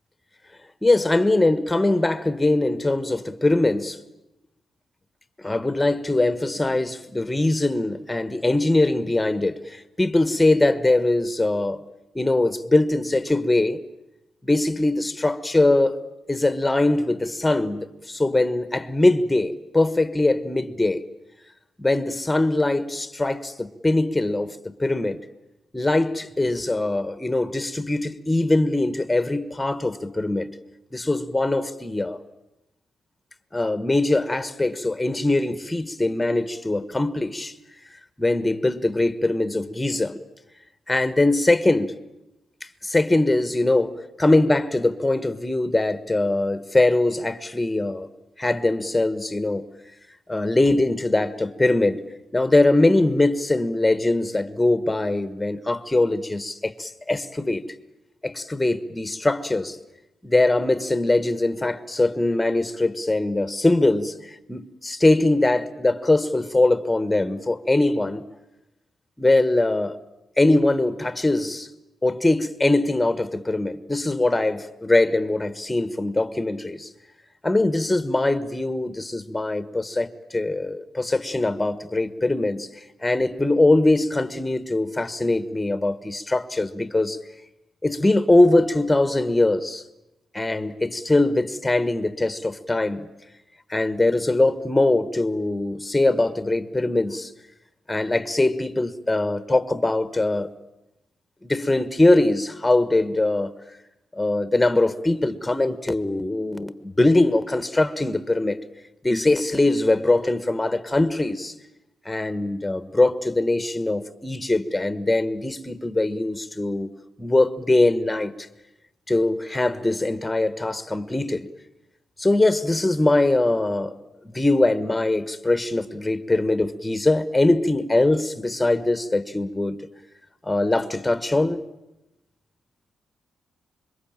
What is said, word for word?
Yes, I mean, and coming back again in terms of the pyramids, I would like to emphasize the reason and the engineering behind it. People say that there is, uh, you know, it's built in such a way, basically, the structure is aligned with the sun. So, when at midday, perfectly at midday, when the sunlight strikes the pinnacle of the pyramid, light is uh, you know distributed evenly into every part of the pyramid. This was one of the uh, uh, major aspects or engineering feats they managed to accomplish when they built the great pyramids of Giza. And then second second is, you know coming back to the point of view that uh, pharaohs actually uh, had themselves, you know uh, laid into that uh, pyramid. Now there are many myths and legends that go by when archaeologists ex- excavate excavate these structures. There are myths and legends, in fact certain manuscripts and uh, symbols m- stating that the curse will fall upon them for anyone, well, uh, anyone who touches or takes anything out of the pyramid. This is what I've read and what I've seen from documentaries. I mean, this is my view, this is my percept, uh, perception about the Great Pyramids, and it will always continue to fascinate me about these structures because it's been over two thousand years and it's still withstanding the test of time. And there is a lot more to say about the Great Pyramids. And like say people uh, talk about uh, different theories. How did uh, uh, the number of people come into building or constructing the pyramid? They say slaves were brought in from other countries and uh, brought to the nation of Egypt, and then these people were used to work day and night to have this entire task completed. So, yes, this is my uh, view and my expression of the Great Pyramid of Giza. Anything else beside this that you would uh, love to touch on?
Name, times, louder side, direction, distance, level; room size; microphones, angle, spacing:
voice 1, 0.8-4.0 5.4-11.8 12.1-13.8 14.4-21.0 21.8-25.2 25.7-30.5 30.9-32.2 33.5-37.5 38.2-40.2 40.9-41.9 42.8-48.1 48.4-49.7 50.3-52.0 52.3-57.6 58.2-59.8 60.2-68.2 69.2-70.0 70.4-71.7 72.0-76.9 77.4-82.7 83.0-87.2 87.8-89.8 90.3-93.1 93.7-97.3 97.9-100.5 101.5-103.5 104.1-108.6 109.0-111.5 112.0-116.9 117.2-118.3 119.1-121.5 122.2-124.0 124.2-129.8 130.4-131.6, left 2 dB, 10° left, 1.2 m, -22 dB
26.0 x 22.5 x 8.9 m
cardioid pair, 115°, 0 cm